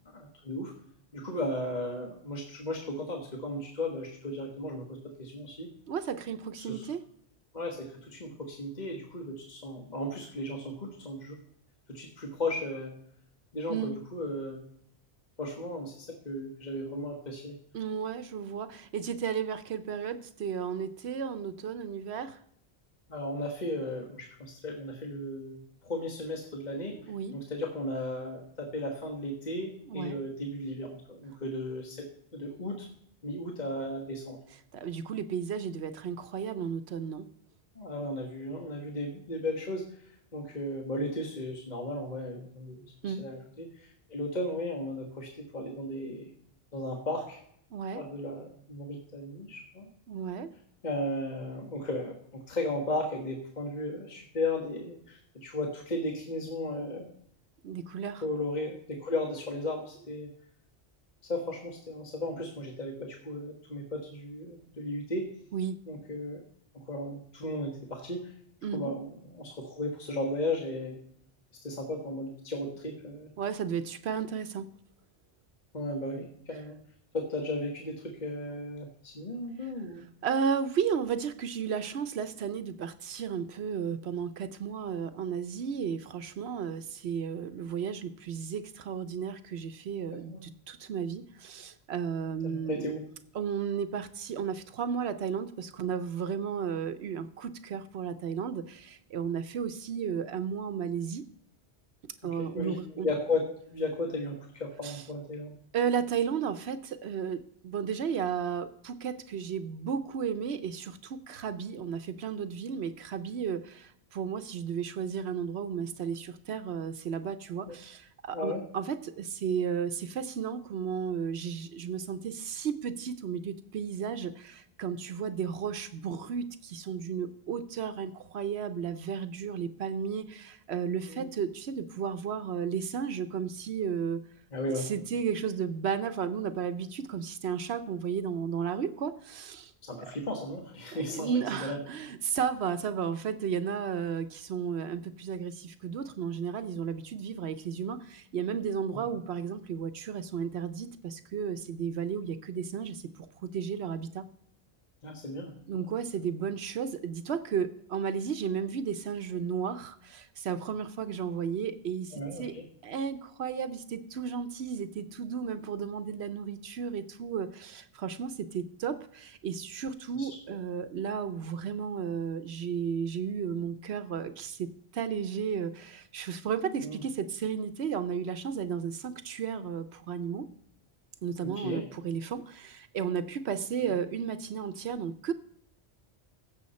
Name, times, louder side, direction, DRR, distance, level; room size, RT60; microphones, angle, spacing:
voice 1, 0.1-0.7 1.1-5.7 6.6-6.9 7.5-11.4 11.9-12.9 13.5-14.6 15.4-17.6 23.1-32.1 32.3-32.9 33.2-34.4 37.7-46.3 46.7-47.4 47.9-49.9 50.8-57.1 58.2-60.3 61.2-65.3 65.9-66.4 66.7-68.3 68.7-71.0 71.6-73.3 75.7-76.8 77.1-80.0 90.3-90.4 92.4-93.0 102.4-105.5 117.7-117.8 118.3-118.6 131.1-131.3 134.5-134.9 139.8-141.8 148.9-149.0 155.0-155.9 162.1-162.6 170.2-170.6 176.8-177.0 181.4-181.8 183.8-183.9, left 1 dB, 40° left, 0 dB, 1.6 m, -35 dB
voice 2, 5.9-7.0 13.7-14.0 17.7-22.4 26.9-27.3 29.9-30.2 34.7-37.3 43.0-43.2 47.7-48.0 50.1-50.5 57.6-58.2 65.5-65.8 68.6-68.9 73.4-74.6 80.2-92.9 93.3-101.2 102.2-103.1 104.8-105.0 105.7-134.2 134.9-139.7 140.1-140.2 140.9-153.0 153.4-154.2 155.7-162.5 162.8-174.7 174.9-180.5 181.2-185.3, right 7 dB, 75° right, 10 dB, 1.0 m, -33 dB
16.0 x 7.1 x 4.2 m, 0.68 s
omnidirectional pair, 1.1 m